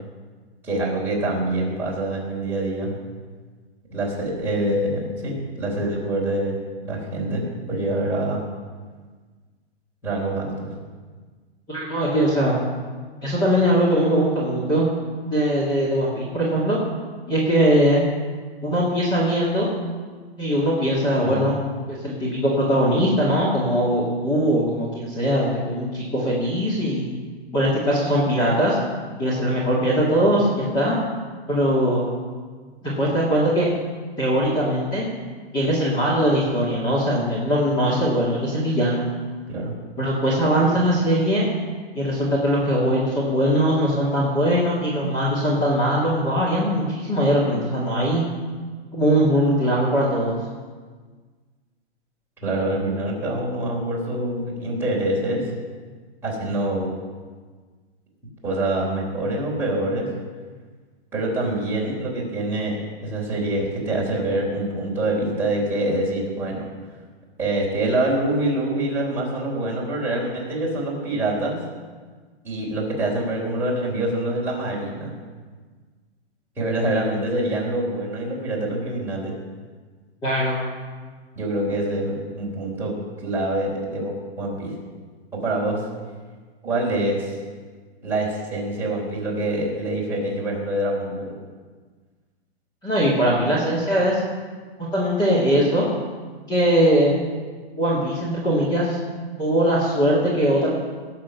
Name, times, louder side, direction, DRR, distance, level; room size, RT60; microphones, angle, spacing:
voice 1, 0.6-2.9 3.9-6.6 6.8-8.4 10.0-10.7 21.2-21.6 39.5-39.7 52.4-55.5 56.2-57.0 58.4-60.1 61.1-66.7 67.4-71.6 72.4-75.1 76.6-79.3 81.4-84.7 85.3-85.9 86.6-87.3 88.0-91.3, right 1 dB, 5° right, -7 dB, 3.7 m, -25 dB
voice 2, 11.7-12.6 13.2-14.9 15.2-16.8 17.3-18.0 18.6-19.7 20.4-21.6 21.9-27.0 27.5-28.8 29.2-31.0 31.5-32.0 32.8-33.7 34.2-35.1 35.5-39.0 40.0-41.5 41.9-48.2 48.9-50.4 80.2-80.6 92.8-94.2 94.9-95.9 96.5-97.1 97.8-99.0 99.4-100.7, equal, 15° left, -7 dB, 2.3 m, -21 dB
18.5 x 7.7 x 5.9 m, 1.5 s
hypercardioid pair, 160°, 33 cm